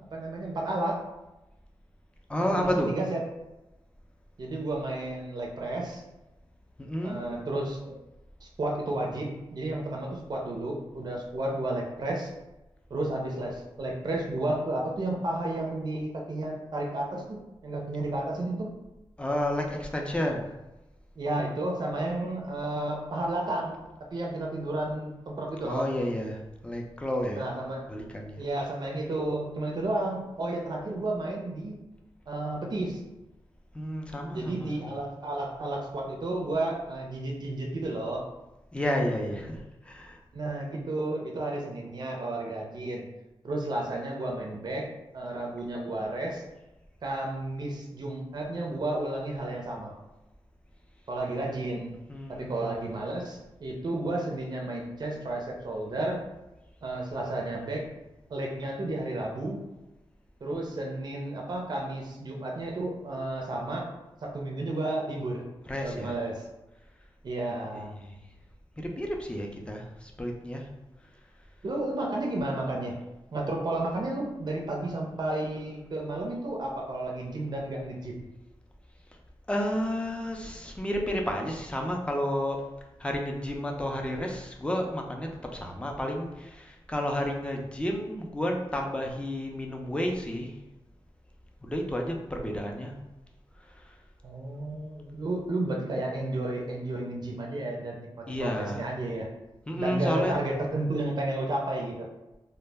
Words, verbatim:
apa namanya empat alat. Oh, apa tuh? Tiga set. Jadi gue main leg press, mm-hmm. uh, terus squat itu wajib. Jadi yang pertama tuh squat dulu, udah squat dua leg press, terus habis leg press dua ke apa tuh yang paha yang di kakinya tarik ke atas tuh, yang kakinya di ke atas ini tuh. Uh, leg extension. Ya itu sama yang uh, paha belakang, tapi yang kita tiduran tengkurap itu. Oh iya iya, leg claw ya. Nah, sama balikannya. Iya sama yang itu, cuma itu doang. Oh ya terakhir gue main di uh, betis. Hmm, sama, jadi sama. Di alat alat alat squat itu gua uh, jinjit-jinjit gitu loh. Iya iya iya. Nah gitu, itu hari Seninnya bawa rajin. Terus Selasanya gua main back, uh, Rabunya gua rest, Kamis Jumatnya gua ulangi hal yang sama. Kalau lagi rajin, hmm. tapi kalau lagi males, itu gua Seninnya main chest, tricep, shoulder, uh, Selasanya back, legnya tuh di hari Rabu. Terus Senin apa Kamis Jumatnya itu uh, sama, Sabtu Minggu juga libur. Rest ya. Males. Iya. Mirip-mirip sih ya kita splitnya. Lu, lu makannya gimana makannya? Ngatur pola makannya lu dari pagi sampai ke malam itu apa kalau lagi gym dan gak di gym? Eh uh, mirip-mirip aja sih, sama. Kalau hari nge-gym atau hari rest, gue makannya tetap sama. Paling kalau hari nge-gym, gue tambahi minum whey sih. Udah itu aja perbedaannya. Oh, lu lu berarti kayak enjoy enjoy nge-gym aja ya dan nikmati prosesnya aja ya. Dan mm-hmm, soalnya target tertentu yang pengen lu capai gitu.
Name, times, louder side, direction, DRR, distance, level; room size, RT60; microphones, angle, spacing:
voice 1, 0.1-1.0 2.4-3.2 4.4-6.0 7.0-8.0 8.4-12.3 12.9-18.7 21.2-23.8 24.1-25.9 27.4-27.8 28.3-31.8 32.3-33.0 34.3-38.2 40.3-43.1 43.4-44.9 45.1-46.4 47.0-49.9 51.1-52.0 52.3-56.2 56.8-57.9 58.3-59.6 60.4-63.9 64.2-65.4 65.8-66.4 67.2-67.9 71.6-73.0 73.3-78.2 94.2-99.3 99.8-102.1, right 2 dB, 50° right, 0 dB, 0.5 m, -32 dB
voice 2, 2.3-2.9 6.8-7.2 19.2-20.5 25.6-27.4 27.9-28.4 33.7-35.0 38.7-40.2 52.1-52.9 65.6-66.2 67.7-68.1 68.8-70.7 79.5-82.6 83.0-90.5 91.6-92.9 93.8-93.9 98.3-98.9 99.7-100.4, equal, 10° left, 1 dB, 0.4 m, -31 dB
2.1 x 2.1 x 3.3 m, 0.97 s
wide cardioid pair, 85°, 9 cm